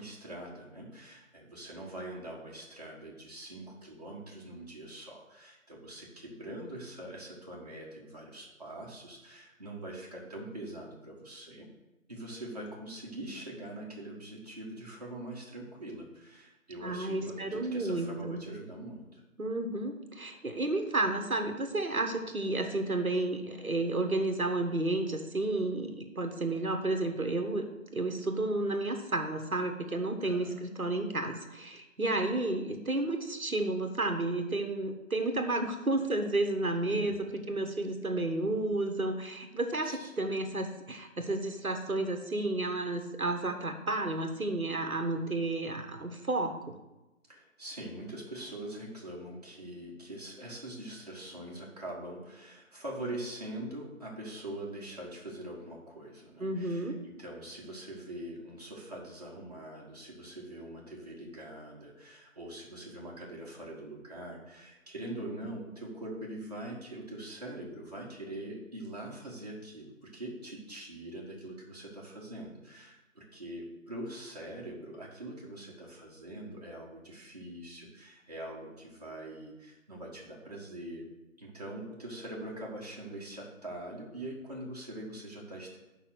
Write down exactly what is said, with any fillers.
estrada, né, eh, você não vai andar uma estrada de cinco quilômetros num dia só. Então você quebrando essa essa tua meta em vários passos, não vai ficar tão pesado para você, e você vai conseguir chegar naquele objetivo de forma mais tranquila. Eu acho Ah, eu eu espero acredito que essa forma vai muito. te ajudar muito. Uhum. E e me fala, sabe, você acha que, assim, também, eh, organizar o ambiente, assim, pode ser melhor? Por exemplo, eu eu estudo na minha sala, sabe, porque eu não tenho um Aham. escritório em casa. E aí tem muito estímulo, sabe, tem tem muita bagunça, às vezes, na mesa, Uhum. porque meus filhos também usam. Você acha que também essas essas distrações, assim, elas elas atrapalham, assim, a a manter a o foco? Sim, muitas pessoas reclamam que que ess essas distrações acabam favorecendo a pessoa deixar de fazer alguma coisa, né. Uhum. Então, se você vê um sofá desarrumado, se você vê uma T V ligada, ou se você vê uma cadeira fora do lugar, querendo ou não, o teu corpo ele vai que o teu cérebro vai querer ir lá fazer aquilo, porque te tira daquilo que você está fazendo. Porque para o cérebro, aquilo que você está fazendo é algo difícil, é algo que vai não vai te dar prazer. Então o teu cérebro acaba achando esse atalho, e aí quando você vê, você já está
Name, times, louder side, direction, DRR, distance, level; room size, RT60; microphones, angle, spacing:
voice 1, 0.0-11.7 12.1-19.2 30.2-30.6 36.9-37.6 39.8-40.5 47.3-81.0 81.4-85.8, right 1 dB, 30° right, -4 dB, 1.5 m, -43 dB
voice 2, 16.8-18.4 19.4-27.7 27.9-46.7 56.4-57.0, right 2 dB, 90° right, 6 dB, 1.4 m, -31 dB
7.0 x 5.5 x 6.5 m, 1.0 s
figure-of-eight pair, 165°, 41 cm